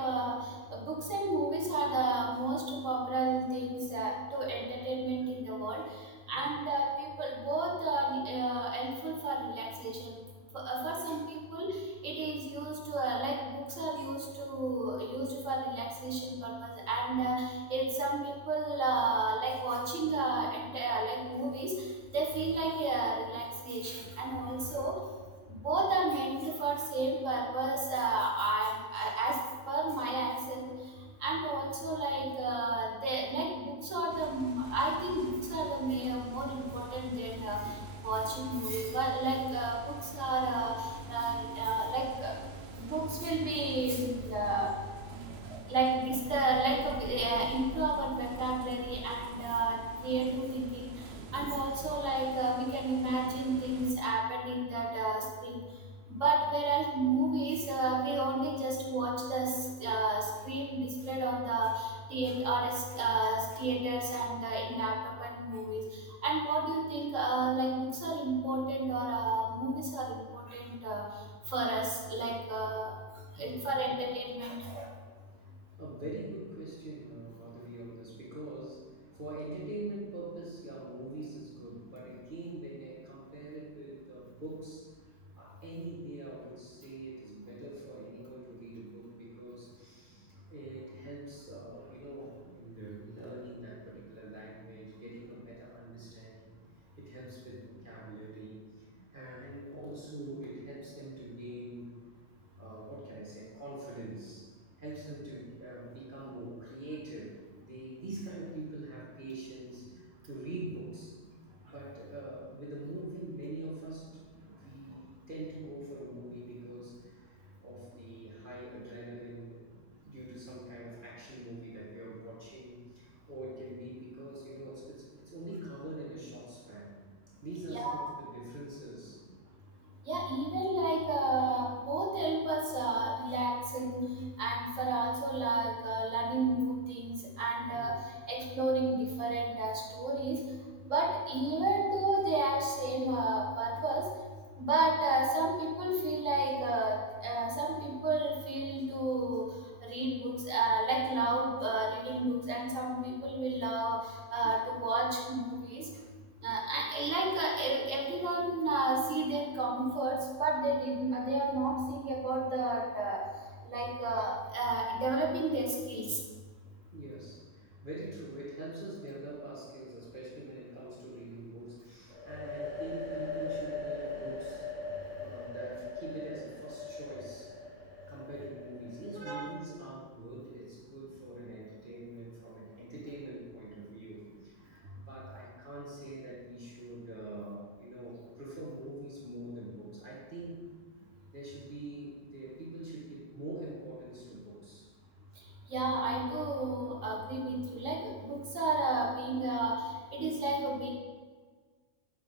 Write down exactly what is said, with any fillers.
Uh, books and movies are the most popular things uh, to entertainment in the world, and uh, people both are uh, helpful for relaxation. For, uh, for some people, it is used to uh, like books are used to used for relaxation purpose, and uh, if some people uh, like watching uh, ent- uh, like movies, they feel like uh, relaxation, and also both are meant for same purpose uh, and, uh, as per my accent. And also like uh, they like books are the I think books are the ma- more important than uh, watching movie, but like uh, books are uh, uh, uh, like uh, books will be uh, like this the like uh, improve our vocabulary and uh, creative thinking, and also like uh, we can imagine things happen in that uh, screen. But whereas movies, uh, we only just watch the s- uh, screen displayed on the theater or uh, theaters and uh, in laptop and movies. And what do you think, uh, like books are important or uh, movies are important uh, for us, like uh, for entertainment? A very good question, uh, Madhuri, on this, because for entertainment purpose, yeah, movies is good. But again, when I compare it with uh, books, uh, any day I would say it is better for anyone to read a book, because it helps, uh, you know, in the learning that particular language, getting a better understanding. It helps with vocabulary, and also it helps them to gain, uh, what can I say, confidence, helps them to uh, become more creative. They, these kind of people have patience to read books. But uh, with the movie, many of us, t- we tend to go for a movie because of the high adrenaline, due to some kind of action movie that we are watching, or it can be because, you know, it's it's, it's only covered in a short span. These are some of Yeah. the differences. Yeah, even like uh, both help us uh, relaxing and for also like uh, learning new things and uh, Mm. exploring different uh, stories. But even though they have same uh, purpose, but uh, some people feel like uh, uh, some people feel to read books, uh, like love uh, reading books, and some people will love uh, to watch movies. uh, I- like uh, ev- everyone uh, see their comforts, but they didn't they are not seeing about the uh, like uh, uh, developing their skills. Yes, very true. It helps us develop our skills, especially when it comes to reading books. And I think people should read books, uh, that keep it as a first choice compared to movies. Yes, movies are good. It's good for an entertainment, from an entertainment point of view. But I can't say that we should, uh, you know, prefer movies more than books. I think there should be, the people should give more importance to books. Yeah, I do agree with you. Like books are uh, being uh, it is like a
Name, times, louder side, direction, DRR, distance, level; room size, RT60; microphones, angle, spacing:
voice 1, 0.0-10.2 10.5-25.0 25.5-29.4 29.7-30.7 31.2-42.3 42.8-44.7 45.4-51.0 51.3-55.6 56.1-71.1 71.5-73.0 73.4-74.9 127.7-128.0 130.1-134.1 134.4-140.4 140.8-144.1 144.6-147.0 147.2-149.5 149.8-155.9 156.4-163.2 163.6-166.2 179.2-179.4 195.7-199.8 200.1-200.9, right 2 dB, 80° right, -2 dB, 1.9 m, -32 dB
ride in the trolleybus, 34.1-53.9, right 5 dB, 60° right, 0.9 m, -45 dB
voice 2, 73.4-74.0 75.8-78.9 79.1-84.9 85.4-96.5 97.0-101.9 102.6-104.5 104.8-111.2 111.7-117.2 117.6-119.6 120.0-127.0 127.4-129.2 137.7-138.0 166.9-174.7 175.2-177.6 178.1-190.6 191.3-194.9, right 2 dB, 40° right, -5 dB, 1.9 m, -44 dB
sound 1, 172.1-179.8, left 3 dB, 75° left, 2.4 m, -41 dB
9.1 x 6.8 x 3.9 m, 1.5 s
omnidirectional pair, 1.3 m